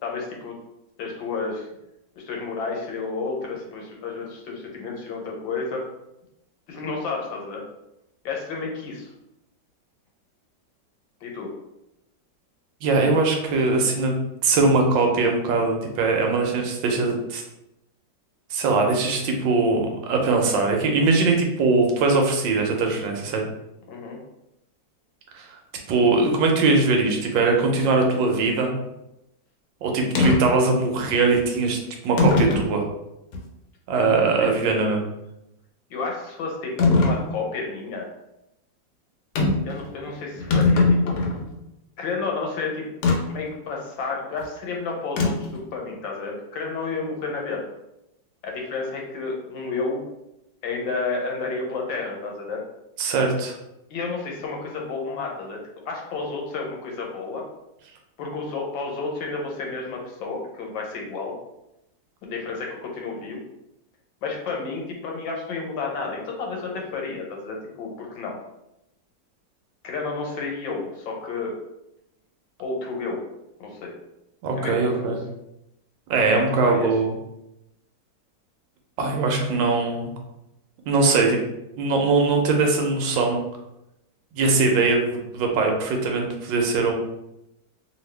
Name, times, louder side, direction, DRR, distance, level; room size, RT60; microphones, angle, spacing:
voice 1, 0.0-0.6 1.0-1.7 2.2-5.8 6.7-7.6 8.2-9.1 11.2-11.5 23.9-24.2 33.9-34.1 34.4-34.6 35.9-38.1 39.6-41.3 42.0-42.9 43.3-47.6 48.4-50.0 50.6-52.6 53.9-55.6 55.8-57.4 58.2-61.4 62.2-63.4 64.2-68.4 69.8-71.5 72.6-73.2 73.6-73.9 74.5-75.1 76.3-76.9 84.4-84.6, left 4 dB, 85° left, 0 dB, 1.5 m, -31 dB
voice 2, 12.8-14.1 14.4-17.4 18.5-23.4 25.9-28.7 29.8-31.8 32.0-32.9 33.9-35.0 53.0-53.5 74.4-75.2 76.1-77.1 79.0-80.1 80.9-81.4 81.8-83.4 84.3-86.9, right 3 dB, 85° right, 2 dB, 1.4 m, -21 dB
sound 1, 30.1-30.4 31.3-31.4 32.2-32.7 33.3-33.4 36.8-37.2 39.3-39.7 40.0-40.1 40.3-41.4 43.0-43.2 45.2-45.6, left 3 dB, 65° left, 1.1 m, -19 dB
3.0 x 2.7 x 3.2 m, 0.88 s
omnidirectional pair, 2.0 m